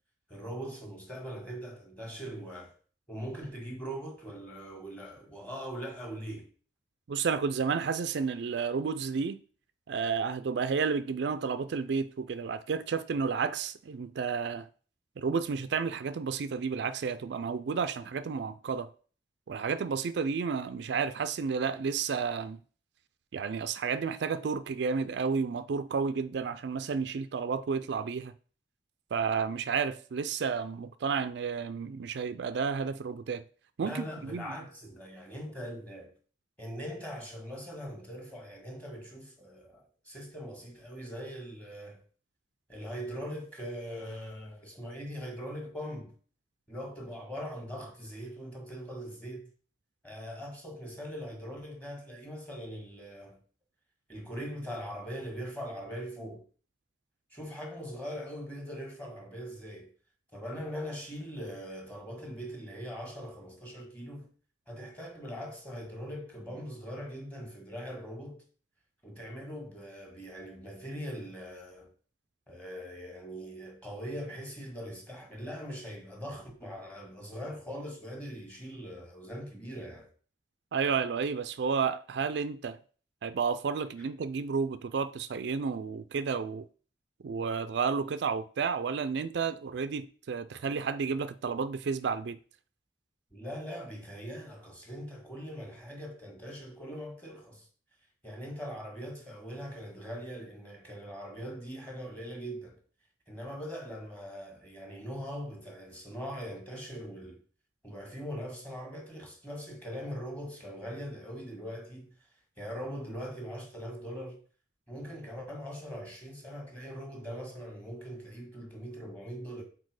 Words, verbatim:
الروبوتس في المستقبل هتبدأ تنتشر و... وممكن تجيب روبوت ولا ولا واه او لا او ليه؟ بص، انا كنت زمان حاسس ان الروبوتس دي آه، هتبقى هي اللي بتجيب لنا طلبات البيت وكده. بعد كده اكتشفت انه العكس. انت الروبوتس مش هتعمل الحاجات البسيطة دي، بالعكس هي هتبقى موجودة عشان الحاجات المعقدة. والحاجات البسيطة دي ما مش عارف، حاسس ان لا لسه. يعني اصل الحاجات دي محتاجة تورك جامد قوي وموتور قوي جدا عشان مثلا يشيل طلبات ويطلع بيها. فمش عارف، لسه مقتنع ان مش هيبقى ده هدف الروبوتات. لا ممكن لا تجيب. بالعكس، ده يعني انت ال... ان انت عشان مثلا ترفع، يعني انت بتشوف سيستم بسيط قوي زي ال- الهيدروليك، آه، اسمها ايه دي، هيدروليك بامب، اللي هو بتبقى عباره عن ضغط زيت وانت بتضغط الزيت. آه، ابسط مثال للهيدروليك ده هتلاقيه مثلا ال- الكوريك بتاع العربيه اللي بيرفع العربيه لفوق. شوف حجمه صغير قوي بيقدر يرفع العربيه ازاي. طب انا ان انا اشيل آه، طلبات البيت اللي هي عشرة خمستاشر كيلو، هتحتاج بالعكس هيدروليك بامب صغيره جدا في دراع الروبوت، وتعمله ب ب- يعني بماتيريال آه، يعني قوية بحيث يقدر يستحمل. لا مش هيبقى ضخم، هيبقى صغير خالص وقادر يشيل أوزان كبيرة يعني. ايوه ايوه اي، بس هو هل انت هيبقى اوفر لك ان انت تجيب روبوت وتقعد تصينه وكده و... وتغير له قطع وبتاع، ولا ان انت اوريدي تخلي حد يجيب لك الطلبات بفيسبوك على البيت؟ لا لا بيتهيألك، أصل أنت كل ما الحاجة بتنتشر كل ما بترخص. يعني أنت العربيات في أولها كانت غالية لأن كان العربيات دي حاجة قليلة جدا. إنما بدأ لما يعني النو هاو بتاع الصناعة ينتشر وال... وبقى فيه منافسة، العربيات رخصت. نفس الكلام الروبوتس لو غالية ده قوي دلوقتي، يعني الروبوت دلوقتي ب عشرة آلاف دولار، ممكن كمان عشرة عشرين سنة تلاقي الروبوت ده مثلا ممكن تلاقيه ب تلتمية اربعمية دولار.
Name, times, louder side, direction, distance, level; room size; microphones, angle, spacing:
voice 1, 0.3-2.7 3.1-6.5 33.8-36.1 36.6-42.0 42.7-46.1 46.7-49.5 50.0-53.4 54.1-56.4 57.3-59.9 60.3-64.3 64.7-68.4 69.0-71.9 72.5-80.1 93.3-97.7 98.2-102.8 103.3-107.4 107.8-112.2 112.6-114.4 114.9-119.6, equal, 10° left, 1.7 m, -41 dB
voice 2, 7.1-9.4 9.9-14.7 15.2-18.9 19.5-22.6 23.3-28.3 29.1-33.4 33.8-34.5 80.7-82.8 83.2-86.7 87.2-92.4, right 5 dB, 70° right, 0.4 m, -31 dB
6.4 x 4.4 x 4.8 m
head